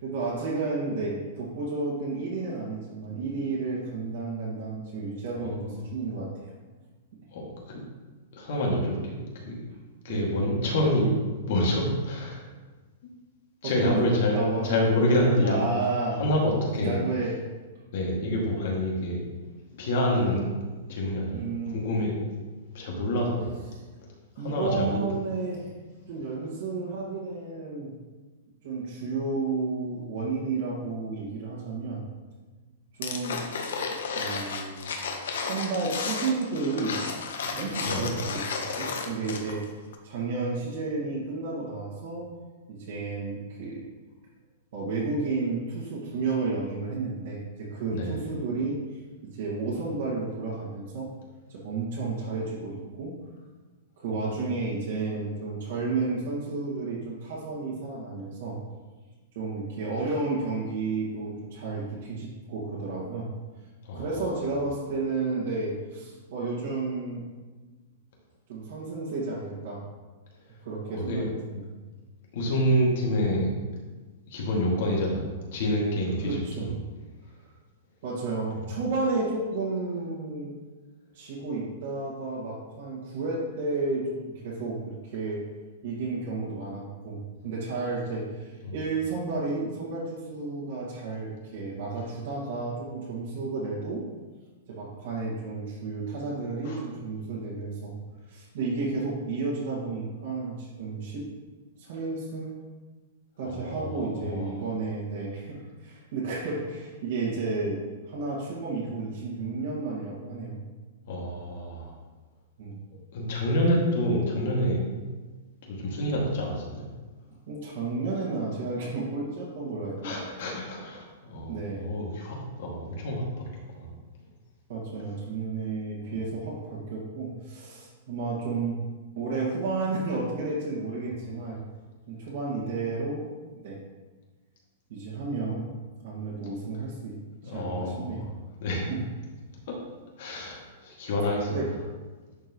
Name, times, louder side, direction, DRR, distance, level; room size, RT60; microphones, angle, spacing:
voice 1, 0.0-6.3 10.1-10.3 13.6-14.7 15.4-16.2 16.8-17.4 21.3-21.9 24.4-25.7 26.1-27.9 28.6-32.0 33.0-33.5 34.0-34.9 35.4-37.0 37.4-38.5 38.8-39.7 40.0-42.3 42.7-43.8 44.7-48.8 49.3-51.1 51.5-53.2 54.0-58.6 59.4-63.3 63.9-67.3 68.5-69.8 70.6-71.7 76.2-76.7 78.0-80.5 81.1-85.5 85.8-94.1 94.7-97.9 98.3-101.3 101.8-102.6 103.4-110.6 112.6-112.8 117.5-120.1 121.5-121.9 124.7-128.8 129.2-131.6 132.1-133.3 133.5-133.8 134.9-135.7 136.0-137.2 137.4-138.2 138.9-139.1 141.5-141.8, right 3 dB, 60° right, -6 dB, 2.0 m, -32 dB
voice 2, 5.3-5.8 7.3-7.8 8.3-9.1 9.4-9.6 10.0-11.2 11.5-12.5 13.6-14.4 14.6-15.6 16.2-17.0 17.9-19.2 19.8-20.4 20.9-22.4 22.7-23.5 24.4-25.0 37.8-38.1 47.9-48.2 54.2-54.3 63.8-64.3 70.9-71.2 72.3-73.5 74.3-76.7 88.6-88.8 96.6-96.8 103.4-104.6 111.1-111.9 113.1-114.8 115.7-116.9 120.0-123.4 123.7-123.9 126.1-126.2 131.3-131.4 137.4-138.2 138.6-138.8 139.7-139.8 140.2-141.6, left 1 dB, 55° left, -2 dB, 2.2 m, -27 dB
sound 1, 33.0-39.6 39.9-40.0, left 5 dB, 80° left, 1.0 m, -33 dB
10.5 x 4.5 x 3.1 m, 1.3 s
hypercardioid pair, 160°, 0 cm